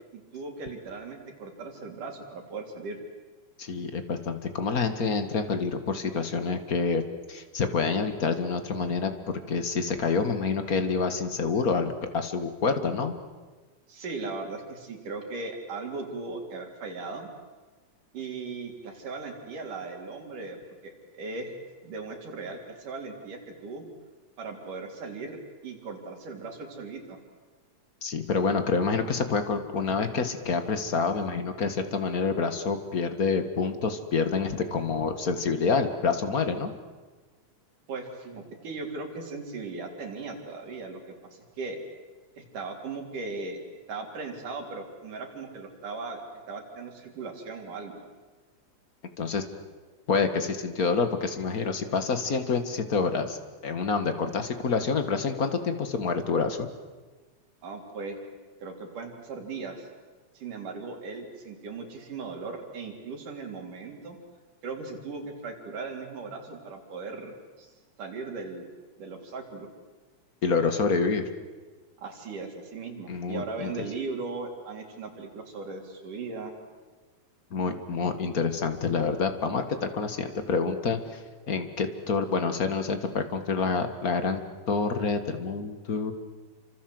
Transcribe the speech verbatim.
y tuvo que literalmente cortarse el brazo para poder salir. Sí, es bastante. Cómo la gente entra en peligro por situaciones que se pueden evitar de una u otra manera, porque si se cayó, me imagino que él iba sin seguro al- a, su cuerda, ¿no? Sí, la verdad es que sí, creo que algo tuvo que haber fallado. Y clase valentía la del hombre, porque es de un hecho real, clase valentía que tuvo para poder salir y cortarse el brazo él solito. Sí, pero bueno, creo, imagino que se puede, cor- una vez que se queda apresado, me imagino que de cierta manera el brazo pierde puntos, pierden este como sensibilidad, el brazo muere, ¿no? Pues fíjate que yo creo que sensibilidad tenía todavía, lo que pasa es que estaba como que, estaba prensado, pero no era como que lo estaba, estaba teniendo circulación o algo. Entonces, puede que sí sintió dolor, porque se imagino, si pasas ciento veintisiete horas en una onda de corta circulación, el brazo, ¿en cuánto tiempo se muere tu brazo? Ah, pues creo que pueden pasar días. Sin embargo, él sintió muchísimo dolor e incluso en el momento creo que se tuvo que fracturar el mismo brazo para poder salir del, del obstáculo. Y logró sobrevivir. Así es, así mismo. Y Muy ahora vende el interesante. libro, han hecho una película sobre su vida. Muy, muy interesante, la verdad. Vamos a ver qué tal con la siguiente pregunta. ¿En qué torre, bueno, o sea, no sé, para construir la, la gran torre del mundo?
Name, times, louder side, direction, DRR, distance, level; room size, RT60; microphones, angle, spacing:
voice 1, 0.1-3.0 13.9-17.3 18.1-21.6 21.8-23.8 24.4-27.2 37.9-41.0 41.3-41.8 42.4-43.6 43.9-46.2 46.5-48.0 57.6-58.2 58.6-59.9 60.3-64.2 64.6-67.7 68.0-68.7 69.0-69.7 72.0-76.5, right 4 dB, 85° right, 2 dB, 5.1 m, -38 dB
voice 2, 3.6-7.0 7.3-9.1 9.5-13.2 28.0-36.7 49.2-49.4 50.1-53.4 53.6-56.7 70.4-71.2 73.1-73.9 77.5-81.2 81.5-84.4 84.7-86.1, left 4 dB, 35° left, 8 dB, 1.7 m, -27 dB
28.5 x 25.5 x 7.9 m, 1.3 s
omnidirectional pair, 3.6 m